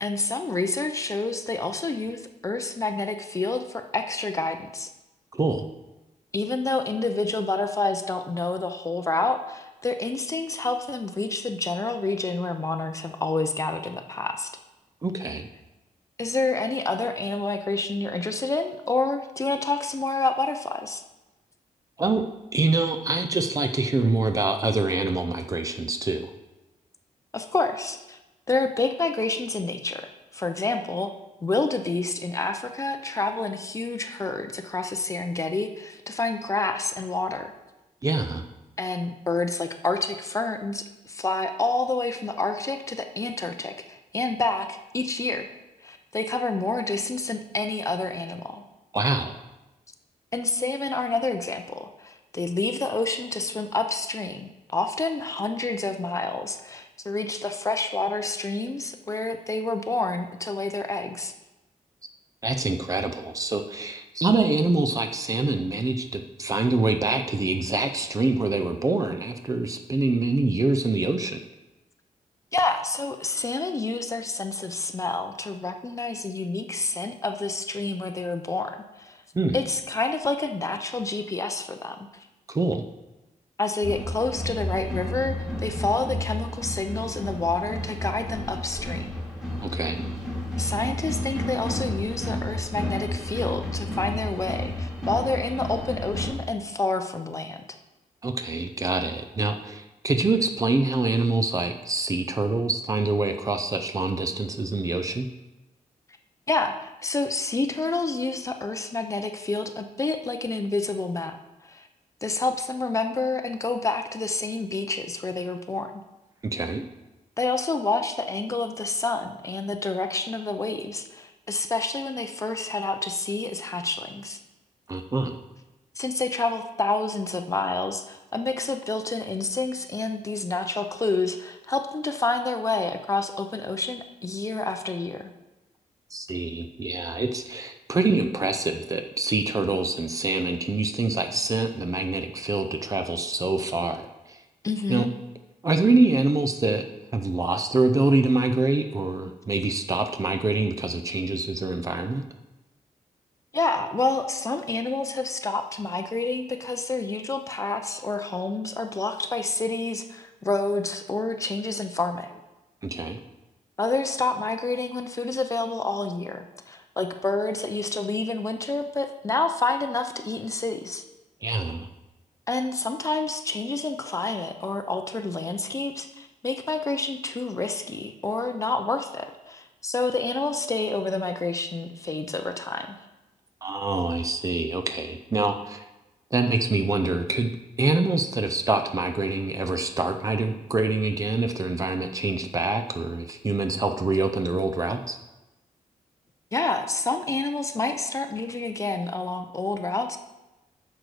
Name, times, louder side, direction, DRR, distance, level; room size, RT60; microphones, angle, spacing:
voice 1, 0.0-4.9 6.3-14.5 16.2-21.0 27.3-28.2 28.5-31.1 31.4-37.5 38.8-45.5 45.8-48.6 50.3-61.3 72.5-79.2 79.5-82.3 83.6-89.1 90.6-97.8 106.5-111.4 111.6-111.9 112.2-115.9 117.4-124.4 126.0-135.3 144.6-145.1 153.5-162.4 163.8-171.0 172.5-182.9 196.5-200.2, left 3 dB, 25° left, 7 dB, 0.6 m, -28 dB
voice 2, 5.3-5.7 15.0-15.5 22.0-22.2 22.5-26.3 38.0-38.4 48.9-49.4 62.4-71.4 79.3-79.6 82.5-82.8 89.7-90.0 98.2-105.3 116.5-116.8 124.9-125.4 136.1-144.4 144.9-145.1 145.6-146.8 147.1-152.2 162.8-163.2 171.4-171.9 183.6-185.8 186.3-187.5 187.8-195.2, right 3 dB, 25° right, 7 dB, 0.5 m, -25 dB
sound 1, 83.8-96.3, left 1 dB, ahead, 2.0 m, -32 dB
10.0 x 6.5 x 4.8 m, 1.0 s
wide cardioid pair, 170°, 14 cm